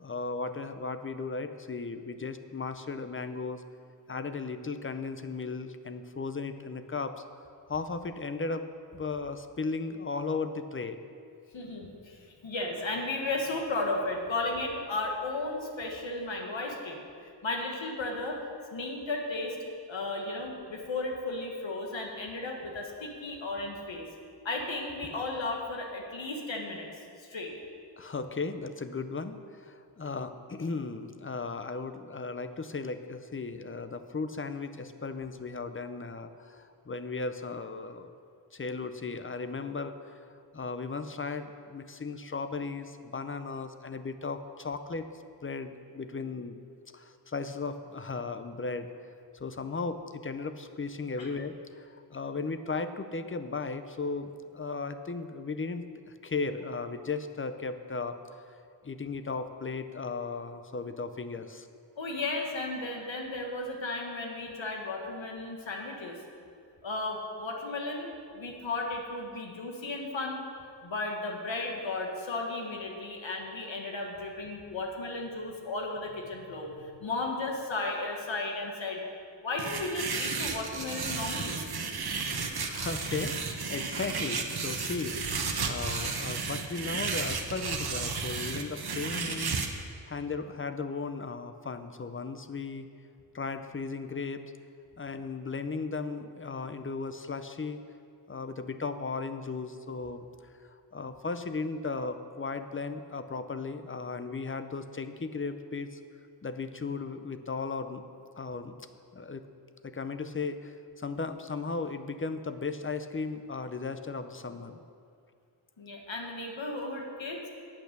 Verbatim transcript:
uh, what we- what we do, right? See, we just mastered mangoes, added a little condensed milk, and frozen it in the cups. Half of it ended up uh, spilling all over the tray. Yes, and we were so proud of it, calling it our own special mango ice cream. My little brother sneaked a taste, uh, you know, before it fully froze and ended up with a sticky orange face. I think we all laughed for at least ten minutes straight. Okay, that's a good one. Uh, uh, I would uh, like to say, like, uh, see, uh, the fruit sandwich experiments we have done uh, when we are uh, childhood. See, I remember uh, we once tried mixing strawberries, bananas, and a bit of chocolate spread between slices of uh, bread. So somehow it ended up squishing everywhere. Uh, when we tried to take a bite, so uh, I think we didn't care. Uh, we just uh, kept uh, eating it off plate, uh, so with our fingers. Oh yes, and then, then there was a time when we tried watermelon sandwiches. Uh, watermelon, we thought it would be juicy and fun, but the bread got soggy immediately, and we ended up dripping watermelon juice all over the kitchen floor. Mom just sighed, uh, sighed and said, "Why don't you just eat the watermelon normally?" Okay, exactly. So see, uh, uh, but we now the experiment is right. So even the parents had their had their own uh, fun. So once we tried freezing grapes and blending them uh, into a slushy uh, with a bit of orange juice. So uh, first it didn't uh, quite blend uh, properly, uh, and we had those chunky grape bits that we chewed with all our our uh, like I mean to say, sometimes somehow it becomes the best ice cream uh, disaster of the summer. Yeah, and the neighborhood kids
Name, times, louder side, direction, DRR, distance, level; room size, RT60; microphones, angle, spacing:
voice 1, 0.0-3.6 4.1-7.2 7.7-8.7 8.9-11.0 28.0-38.1 38.5-40.2 40.5-45.1 45.4-46.6 46.9-48.9 49.3-58.4 58.8-61.7 82.6-89.6 90.1-92.9 93.3-94.4 95.0-97.8 98.3-100.3 100.6-106.0 106.4-108.0 108.4-108.7 109.1-109.4 109.8-114.8, left 4 dB, 30° left, 10 dB, 0.5 m, -36 dB
voice 2, 11.5-17.0 17.4-18.4 18.7-19.6 19.9-24.1 24.5-26.9 27.2-27.5 51.2-51.3 62.0-66.2 66.8-70.4 70.8-79.0 79.4-81.6 115.8-117.5, left 2 dB, 85° left, 1 dB, 1.6 m, -34 dB
sound 1, 79.6-89.7, right 4 dB, 55° right, 1.0 m, -33 dB
8.8 x 8.2 x 6.7 m, 2.3 s
wide cardioid pair, 105°, 45 cm